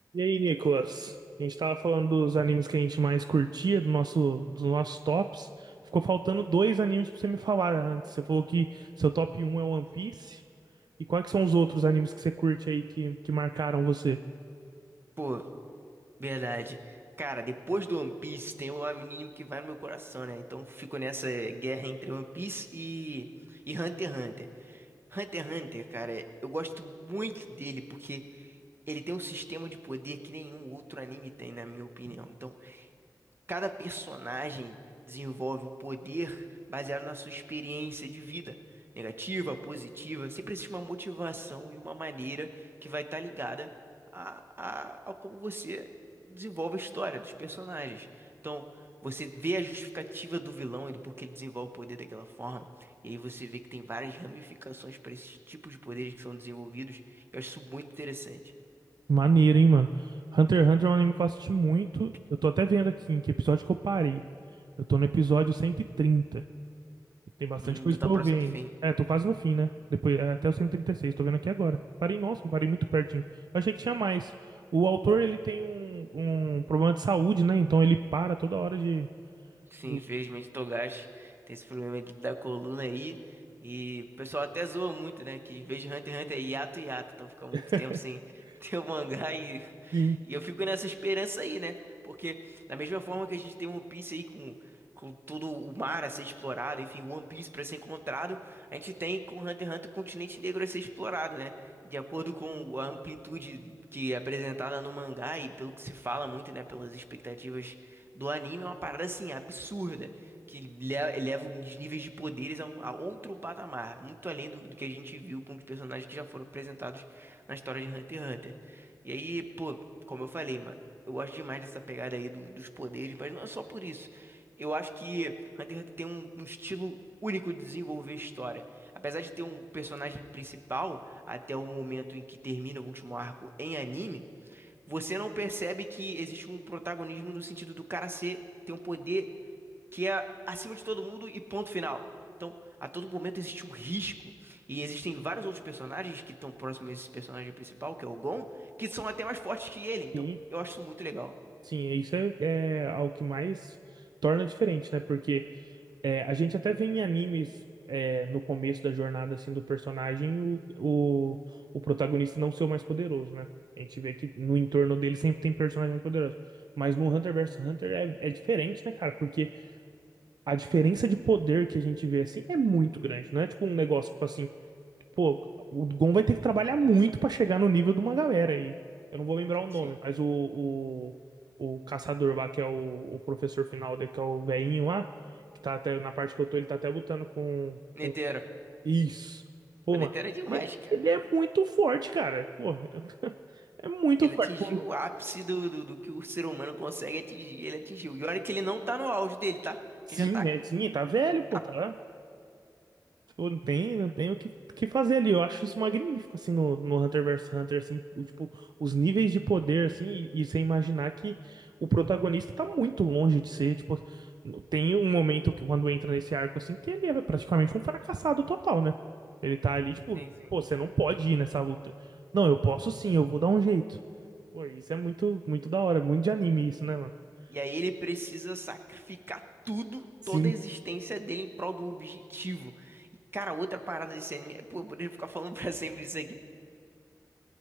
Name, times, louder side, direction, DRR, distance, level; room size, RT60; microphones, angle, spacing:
voice 1, 0.1-10.4 11.1-14.2 59.1-64.2 64.8-66.4 67.4-68.6 68.8-73.2 73.5-79.1 79.8-80.0 87.5-88.0 89.9-90.2 150.1-150.4 151.7-153.8 154.2-155.5 156.0-157.6 157.9-161.4 161.7-163.5 163.8-166.3 166.8-169.7 170.5-174.5 175.2-175.4 175.7-178.7 179.1-181.1 181.6-185.1 185.6-188.1 188.9-189.4 189.9-190.1 190.5-193.4 193.8-194.8 200.1-201.9 203.4-219.0 219.4-220.2 220.5-221.8 222.3-224.0 224.5-227.1 230.3-230.5, right 5 dB, 70° right, 9 dB, 0.4 m, -28 dB
voice 2, 15.2-15.5 16.2-28.6 28.9-32.9 33.5-34.8 35.1-38.6 39.0-43.7 44.1-45.9 46.3-48.6 49.0-58.4 67.6-68.7 79.7-88.2 88.6-94.5 95.0-119.8 120.1-120.7 121.1-127.0 127.2-138.4 138.7-139.3 139.9-142.1 142.4-142.5 142.8-151.3 179.8-179.9 188.0-188.5 189.9-190.9 194.2-199.8 200.1-200.5 220.1-220.5 227.5-233.1 233.3-236.3, right 2 dB, 30° right, 7 dB, 1.0 m, -37 dB
18.5 x 17.5 x 3.2 m, 2.5 s
wide cardioid pair, 60°, 7 cm